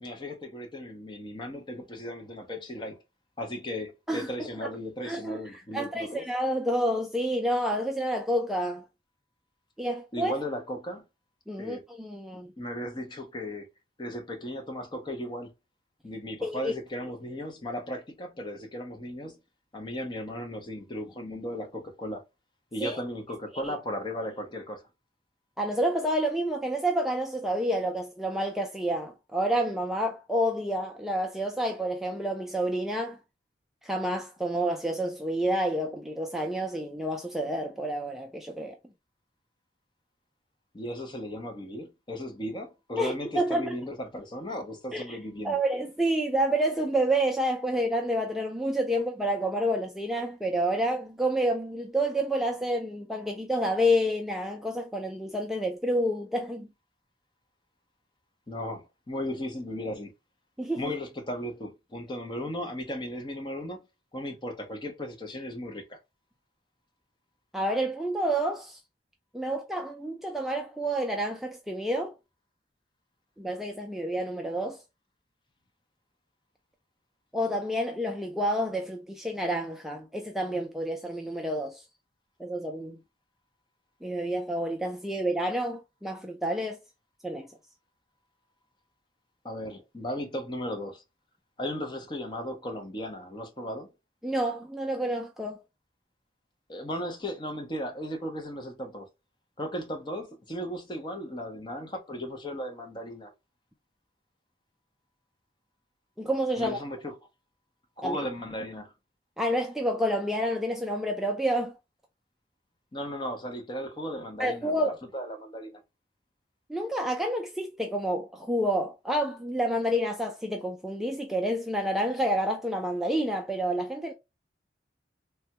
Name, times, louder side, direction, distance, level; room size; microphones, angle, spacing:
voice 1, 0.0-3.0 3.4-6.3 10.1-11.0 11.6-11.8 12.6-13.7 14.0-15.5 16.0-19.4 19.7-22.2 22.7-24.9 40.7-45.6 58.5-60.1 60.8-63.8 64.1-66.0 89.4-91.0 91.6-93.9 96.7-99.1 99.6-103.3 106.6-107.2 108.0-108.9 112.9-115.8, equal, 25° left, 0.7 m, -36 dB
voice 2, 5.0-8.8 9.8-10.3 11.5-12.5 16.4-16.7 22.8-23.0 23.6-23.7 25.6-33.2 33.8-38.8 43.0-43.7 44.9-45.2 45.4-56.7 60.6-60.9 67.5-68.8 69.3-72.1 73.4-74.8 77.3-81.8 82.4-83.0 84.0-86.8 87.2-87.5 94.2-95.6 106.2-106.8 108.0-108.2 109.4-111.7 114.4-115.0 116.7-124.1, right 1 dB, ahead, 0.3 m, -29 dB
3.3 x 2.2 x 2.8 m
head